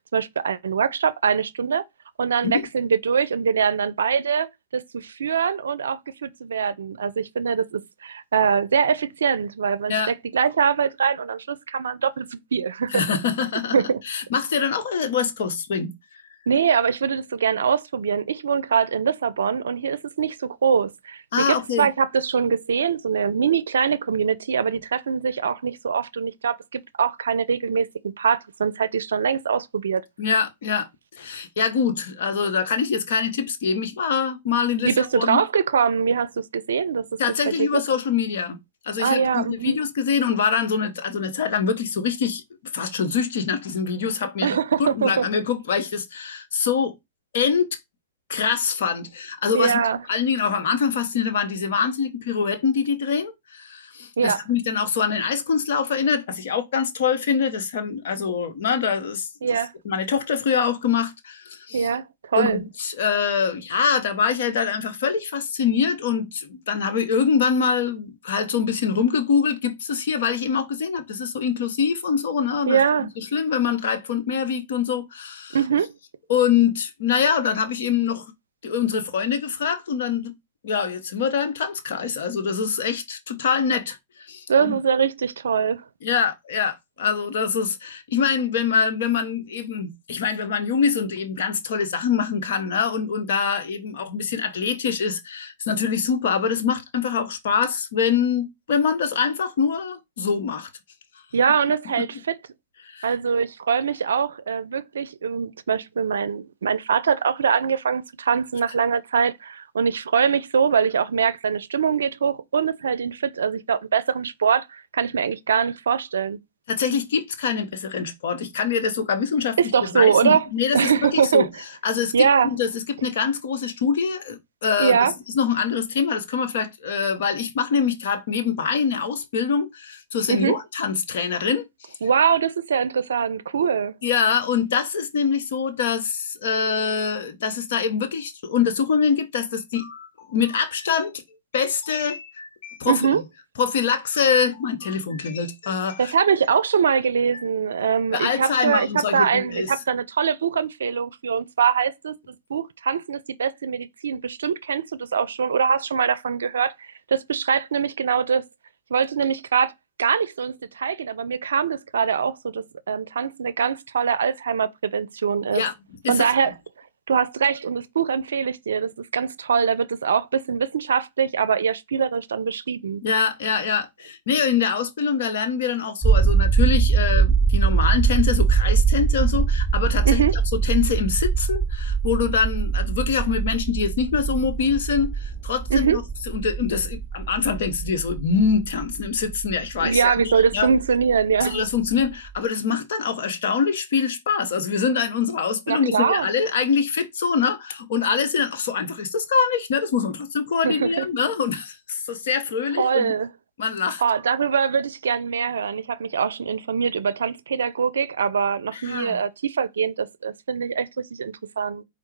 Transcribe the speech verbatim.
zum Beispiel einen Workshop, eine Stunde, und dann mhm. wechseln wir durch und wir lernen dann beide, das zu führen und auch geführt zu werden. Also ich finde, das ist äh, sehr effizient, weil man ja. steckt die gleiche Arbeit rein und am Schluss kann man doppelt so viel. Machst du dann auch West Coast Swing? Nee, aber ich würde das so gerne ausprobieren. Ich wohne gerade in Lissabon und hier ist es nicht so groß. Ah, hier gibt's okay. zwar, ich habe das schon gesehen, so eine mini kleine Community, aber die treffen sich auch nicht so oft und ich glaube, es gibt auch keine regelmäßigen Partys, sonst hätte ich es schon längst ausprobiert. Ja, ja. Ja gut, also da kann ich jetzt keine Tipps geben. Ich war mal in Lissabon. Wie bist du drauf gekommen? Wie hast du es gesehen? Das ist tatsächlich über Social Media. Also ich ah, habe ja. diese Videos gesehen und war dann so eine, also eine Zeit lang wirklich so richtig fast schon süchtig nach diesen Videos, habe mir stundenlang angeguckt, weil ich das so endkrass fand. Also was ja. mich vor allen Dingen auch am Anfang faszinierte, waren diese wahnsinnigen Pirouetten, die die drehen. Ja. Das hat mich dann auch so an den Eiskunstlauf erinnert, was ich auch ganz toll finde. Das haben, also, ne, das ist ja. das hat meine Tochter früher auch gemacht. Ja, toll. Und äh, ja, da war ich halt dann einfach völlig fasziniert und dann habe ich irgendwann mal halt so ein bisschen rumgegoogelt, gibt es das hier, weil ich eben auch gesehen habe, das ist so inklusiv und so, ne? Das ja. ist nicht so schlimm, wenn man drei Pfund mehr wiegt und so. Mhm. Und naja, dann habe ich eben noch die, unsere Freunde gefragt und dann, ja, jetzt sind wir da im Tanzkreis. Also das ist echt total nett. Das ist ja richtig toll. Ja, ja. Also das ist, ich meine, wenn man, wenn man eben, ich meine, wenn man jung ist und eben ganz tolle Sachen machen kann, ne, und, und da eben auch ein bisschen athletisch ist, ist natürlich super. Aber das macht einfach auch Spaß, wenn, wenn man das einfach nur so macht. Ja, und es hält fit. Also ich freue mich auch äh, wirklich, ähm, zum Beispiel mein, mein Vater hat auch wieder angefangen zu tanzen nach langer Zeit. Und ich freue mich so, weil ich auch merke, seine Stimmung geht hoch und es hält ihn fit. Also ich glaube, einen besseren Sport kann ich mir eigentlich gar nicht vorstellen. Tatsächlich gibt es keinen besseren Sport. Ich kann dir das sogar wissenschaftlich ist doch beweisen. So, oder? Nee, das ist wirklich so. Also es gibt, ja. das, es gibt eine ganz große Studie, äh, ja. das ist noch ein anderes Thema, das können wir vielleicht, äh, weil ich mache nämlich gerade nebenbei eine Ausbildung zur Seniorentanztrainerin. Wow, das ist ja interessant, cool. Ja, und das ist nämlich so, dass, äh, dass es da eben wirklich Untersuchungen gibt, dass das die mit Abstand beste Profi mhm. Prophylaxe, mein Telefon klingelt. Äh, das habe ich auch schon mal gelesen. Ähm, ich habe da, hab da, ein, hab da eine tolle Buchempfehlung für. Und zwar heißt es, das Buch Tanzen ist die beste Medizin. Bestimmt kennst du das auch schon oder hast schon mal davon gehört. Das beschreibt nämlich genau das. Ich wollte nämlich gerade gar nicht so ins Detail gehen, aber mir kam das gerade auch so, dass ähm, Tanzen eine ganz tolle Alzheimer-Prävention ist. Ja, ist Von daher... Du hast recht und das Buch empfehle ich dir, das ist ganz toll, da wird es auch ein bisschen wissenschaftlich, aber eher spielerisch dann beschrieben. Ja, ja, ja. Nee, in der Ausbildung, da lernen wir dann auch so, also natürlich äh, die normalen Tänze, so Kreistänze und so, aber tatsächlich mhm. auch so Tänze im Sitzen, wo du dann, also wirklich auch mit Menschen, die jetzt nicht mehr so mobil sind, trotzdem mhm. noch, und, und das, am Anfang denkst du dir so, hm, Tanzen im Sitzen, ja, ich weiß. Ja, ja wie soll das ja, funktionieren, ja. Wie soll das funktionieren? Aber das macht dann auch erstaunlich viel Spaß. Also wir sind da in unserer Ausbildung, wir sind ja alle eigentlich fit so, ne? Und alle sind dann, ach so einfach ist das gar nicht, ne? Das muss man trotzdem koordinieren, ne? Und das ist sehr fröhlich. Toll. Man lacht. Oh, darüber würde ich gerne mehr hören. Ich habe mich auch schon informiert über Tanzpädagogik, aber noch nie äh, tiefergehend. Das, das finde ich echt richtig interessant.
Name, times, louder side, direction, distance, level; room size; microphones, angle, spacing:
voice 1, 0.1-1.8 2.2-13.0 13.7-14.0 16.5-30.0 34.8-37.1 37.5-37.8 39.0-39.8 44.4-45.3 49.5-50.0 54.2-54.4 59.4-59.7 61.7-62.6 72.7-73.1 75.5-75.9 84.5-85.8 101.3-102.4 103.0-116.4 119.6-120.5 120.7-121.5 122.1-122.5 124.8-125.1 130.3-130.6 132.0-133.9 142.8-143.2 146.0-148.9 149.1-156.7 157.1-158.4 158.9-159.7 160.0-165.6 166.1-166.5 167.1-173.0 180.1-180.3 185.7-186.0 189.8-191.7 195.7-196.3 200.6-201.1 202.8-203.3 204.0-211.8, right 6 dB, 80° right, 0.4 m, -22 dB
voice 2, 12.9-13.8 14.0-15.9 21.3-21.9 30.2-30.9 31.2-35.4 37.2-38.6 38.8-42.4 42.7-46.9 47.3-47.8 48.3-49.8 50.1-59.6 59.8-61.9 62.3-75.6 76.3-78.2 78.6-80.3 80.6-84.7 86.0-100.7 102.0-102.1 102.8-103.1 116.7-121.5 121.8-125.0 125.3-131.6 134.0-141.2 141.5-143.1 143.6-146.1 146.5-146.6 147.3-147.4 148.1-149.7 165.5-165.7 166.0-166.5 173.0-180.2 180.5-186.0 186.3-190.7 191.4-203.1 203.6-204.0 208.7-209.2, left 6 dB, 70° left, 0.9 m, -24 dB
sound 1, 176.0-192.1 192.3-192.4, right 5 dB, 5° right, 0.4 m, -22 dB
4.6 x 2.3 x 4.6 m
hypercardioid pair, 110°, 0 cm